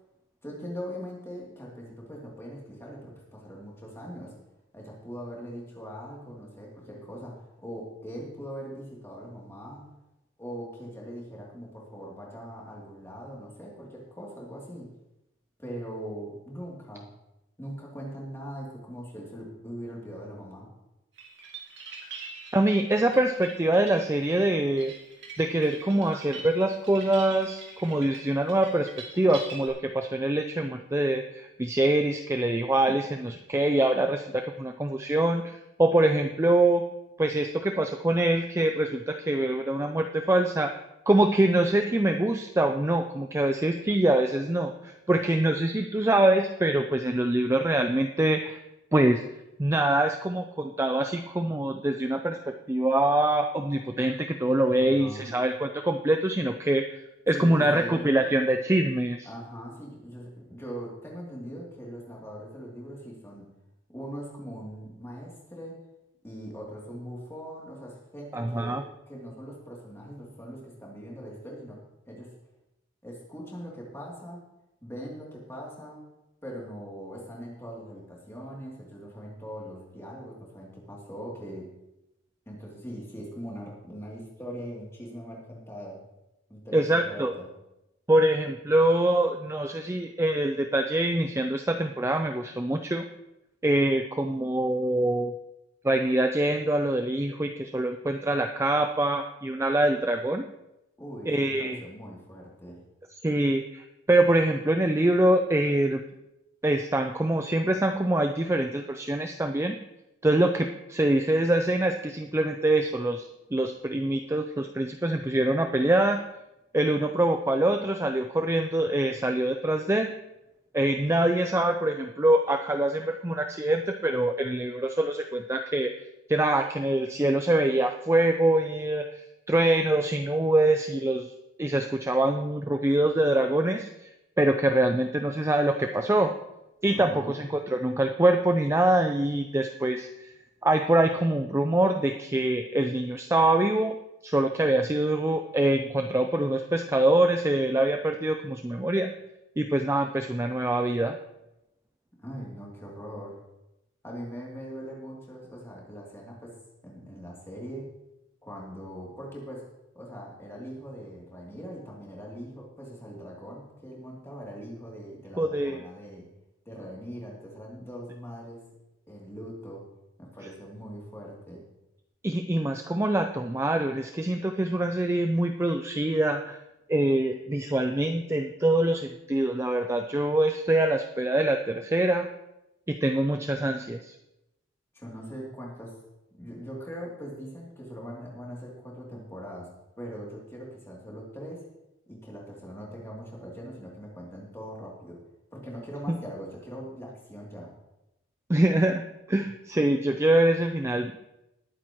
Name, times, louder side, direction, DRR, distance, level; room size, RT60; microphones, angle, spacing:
voice 1, 0.4-4.3 4.7-9.9 10.4-14.9 15.6-17.1 17.6-20.7 54.7-55.3 57.3-58.1 59.2-63.5 63.9-65.8 66.2-68.8 69.1-71.8 72.1-72.3 73.0-74.4 74.8-76.0 76.4-81.7 82.5-86.0 86.5-87.5 101.0-102.8 136.9-137.3 152.2-153.4 154.0-156.6 156.8-157.9 158.4-159.7 159.9-166.3 166.6-168.6 169.1-169.8 170.2-171.6 184.9-186.0 186.4-189.7 190.0-191.6 192.1-195.2 195.5-197.7, equal, 10° left, -4 dB, 2.8 m, -41 dB
sound 1, 21.2-29.7, right 4 dB, 60° right, 2.6 m, -43 dB
voice 2, 22.5-24.9 25.4-28.9 29.2-36.8 37.2-40.7 41.1-48.6 48.9-49.2 49.6-52.4 52.7-59.3 68.3-68.8 86.7-87.3 88.1-93.1 93.6-95.3 95.8-100.4 101.3-101.8 103.2-106.0 106.6-109.8 110.2-116.2 116.7-120.1 120.7-125.9 126.3-131.3 131.6-134.1 134.4-136.3 136.8-140.3 140.6-143.9 144.2-149.1 149.6-151.2 165.4-165.8 172.2-176.6 176.9-182.3 182.9-184.1 196.1-196.2 198.5-201.3, right 1 dB, 15° right, 5 dB, 0.4 m, -24 dB
20.0 x 9.3 x 3.0 m, 0.93 s
head